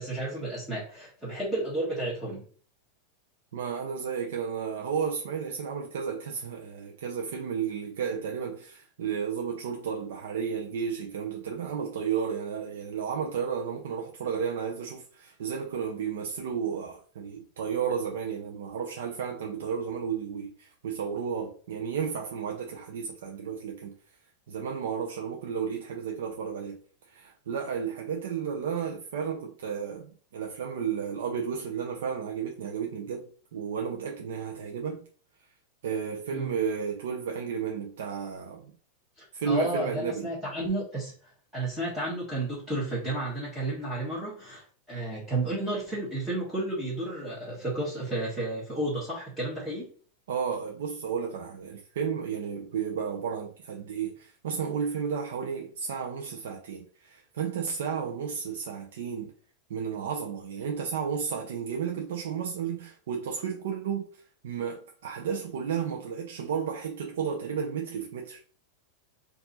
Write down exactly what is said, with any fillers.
بس مش عارفهم بالاسماء، فبحب الادوار بتاعتهم. ما انا زي كده، انا هو اسماعيل ياسين عمل كذا كذا كذا فيلم اللي كا- تقريبا ضابط شرطه، البحريه، الجيش، الكلام ده تقريبا عمل طيار يعني. يعني لو عمل طياره انا ممكن اروح اتفرج عليه. انا عايز اشوف ازاي كانوا بيمثلوا يعني طياره زمان. يعني أنا ما اعرفش هل فعلا كانوا بيطيروا زمان وي- وي- ويصوروها، يعني ينفع في المعدات الحديثه بتاعت دلوقتي، لكن زمان ما اعرفش. انا ممكن لو لقيت حاجه زي كده اتفرج عليها. لا، الحاجات اللي انا فعلا كنت، الافلام ال- الابيض والاسود اللي انا فعلا عجبتني عجبتني بجد، وانا متاكد انها هتعجبك. آه، فيلم مم. آه، اتناشر انجري مان بتاع، فيلم فيلم اه ده انا اجنبي. سمعت عنه، بس انا سمعت عنه، كان دكتور في الجامعه عندنا كلمنا عليه مره. آه كان بيقول ان هو الفيلم الفيلم كله بيدور آه، في قص في في في اوضه، صح الكلام ده حقيقي؟ اه بص اقول لك على حاجه. الفيلم يعني بيبقى عباره عن قد ايه؟ مثلا نقول الفيلم ده حوالي ساعه ونص، ساعتين. فانت الساعه ونص ساعتين من العظمه، يعني انت ساعه ونص ساعتين جايب لك اتناشر ممثل، والتصوير كله، ما احداثه كلها ما طلعتش بره حته اوضه تقريبا متر في متر.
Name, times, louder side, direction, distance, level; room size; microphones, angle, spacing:
voice 1, 0.0-2.4 36.3-36.5 39.2-49.9, right 1 dB, 5° right, 1.4 m, -32 dB
voice 2, 3.5-23.9 24.5-26.8 27.1-35.0 35.8-38.7 39.3-40.3 50.3-59.3 59.7-68.4, right 7 dB, 85° right, 0.7 m, -33 dB
4.5 x 2.7 x 4.1 m
supercardioid pair, 165°, 0 cm